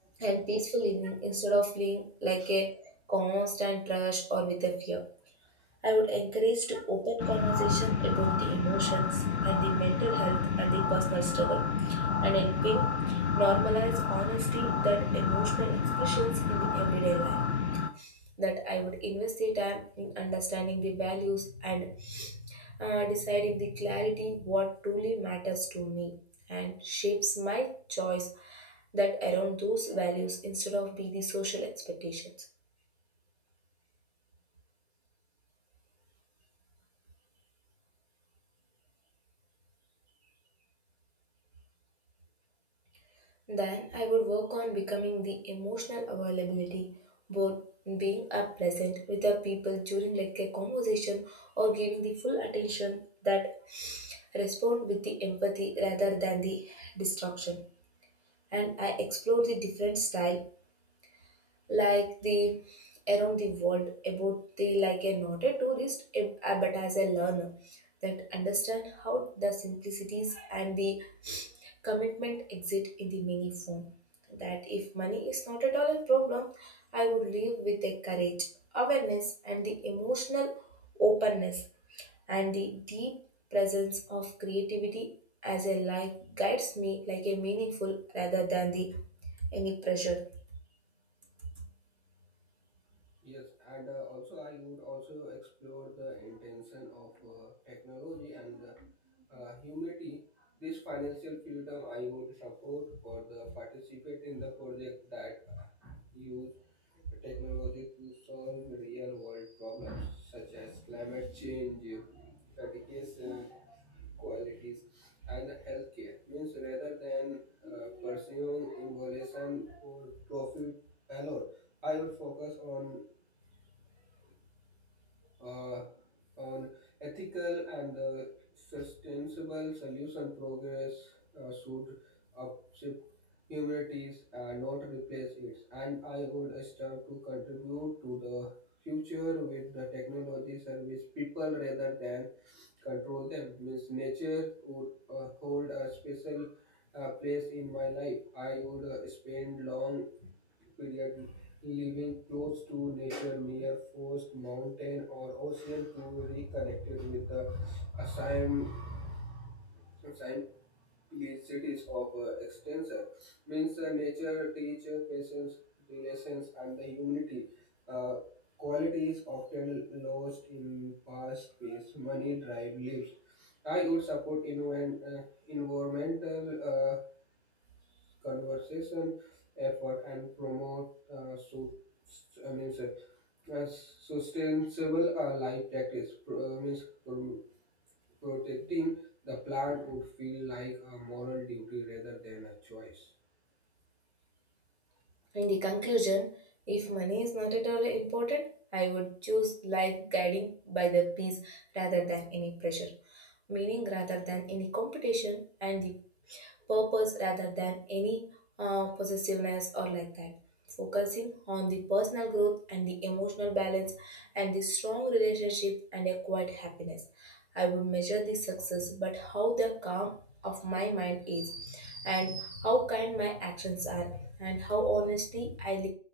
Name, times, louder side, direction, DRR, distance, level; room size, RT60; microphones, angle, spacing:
voice 1, 0.2-5.1 5.8-17.5 18.0-26.2 26.5-32.3 43.5-47.0 47.3-57.7 58.5-60.4 61.7-73.9 74.3-78.5 78.7-80.6 81.0-81.6 81.9-83.2 83.5-85.1 85.4-89.0 89.5-90.2 195.3-196.4 196.7-206.0 206.3-210.4 210.8-220.2 220.4-225.9, right 1 dB, 75° right, 1 dB, 1.5 m, -32 dB
sound 1, 7.2-17.9, left 6 dB, 85° left, 0.5 m, -29 dB
voice 2, 93.2-98.9 99.3-100.2 100.6-105.3 105.8-106.5 107.2-113.6 114.2-120.7 121.1-121.4 121.8-123.0 125.4-125.8 126.4-126.7 127.0-128.3 128.7-131.9 132.3-133.0 133.5-138.5 138.9-146.5 146.9-150.1 150.8-151.3 151.6-159.5 160.0-160.4 161.1-165.5 165.9-167.4 167.9-168.2 168.6-173.1 173.4-177.0 178.2-179.1 179.6-181.7 182.3-182.9 183.5-187.4 188.2-189.0 189.2-193.0, left 1 dB, 5° right, -8 dB, 0.4 m, -38 dB
4.3 x 2.3 x 2.7 m, 0.42 s
figure-of-eight pair, 130°, 33 cm